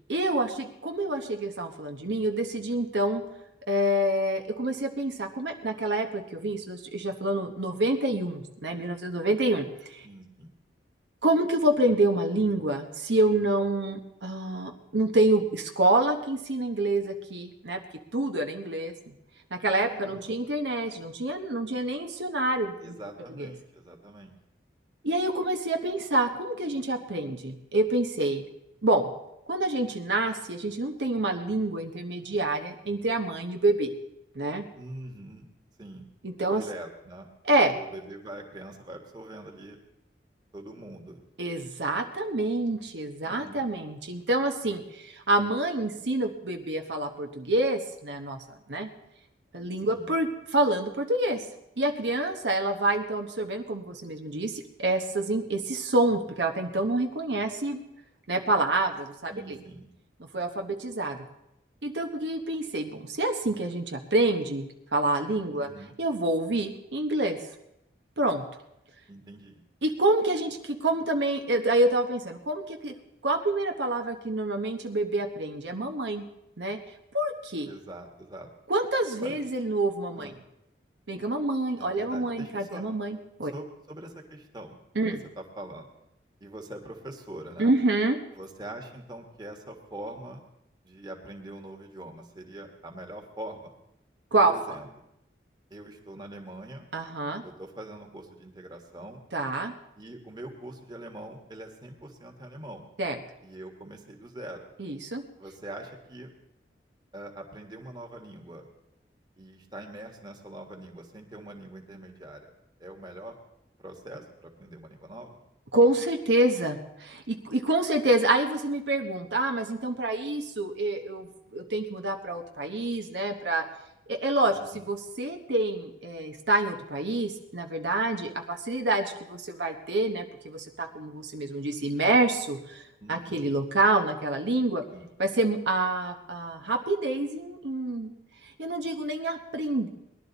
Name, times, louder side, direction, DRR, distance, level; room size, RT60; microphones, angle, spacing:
voice 1, 0.1-3.2 3.7-10.1 11.2-17.8 18.1-19.1 19.5-23.0 23.4-23.5 25.0-28.5 28.8-29.1 29.5-33.9 34.3-34.6 36.2-36.6 37.4-37.7 41.4-48.9 49.5-51.4 51.8-57.8 58.3-59.6 60.3-61.2 61.8-65.7 66.0-67.4 68.2-68.4 69.8-72.9 73.2-76.2 76.6-76.8 77.1-77.7 78.7-80.3 81.1-83.5 84.9-85.2 87.6-88.2 94.3-94.5 96.9-97.4 99.3-99.7 103.0-103.2 104.8-105.2 115.7-123.6 124.1-132.8 133.1-134.8 135.2-138.1 138.4-139.9, right 2 dB, 80° right, 4 dB, 1.0 m, -27 dB
voice 2, 10.0-10.5 19.9-20.4 22.8-24.4 34.7-35.5 35.8-36.1 36.4-37.3 37.7-39.8 40.5-41.2 43.2-43.6 49.8-50.1 59.3-59.9 65.5-66.0 69.1-69.6 77.7-78.5 79.2-79.4 80.2-80.3 81.8-82.9 83.4-85.9 86.4-87.7 88.3-90.4 90.8-93.7 94.4-94.8 95.7-96.9 97.4-99.2 100.0-102.9 103.4-104.7 105.4-106.3 107.1-108.7 109.4-112.5 112.8-113.3 113.8-115.4 124.5-124.9 133.0-133.4 134.9-135.1, right 1 dB, 25° right, 2 dB, 1.6 m, -43 dB
19.5 x 11.5 x 4.1 m, 0.83 s
head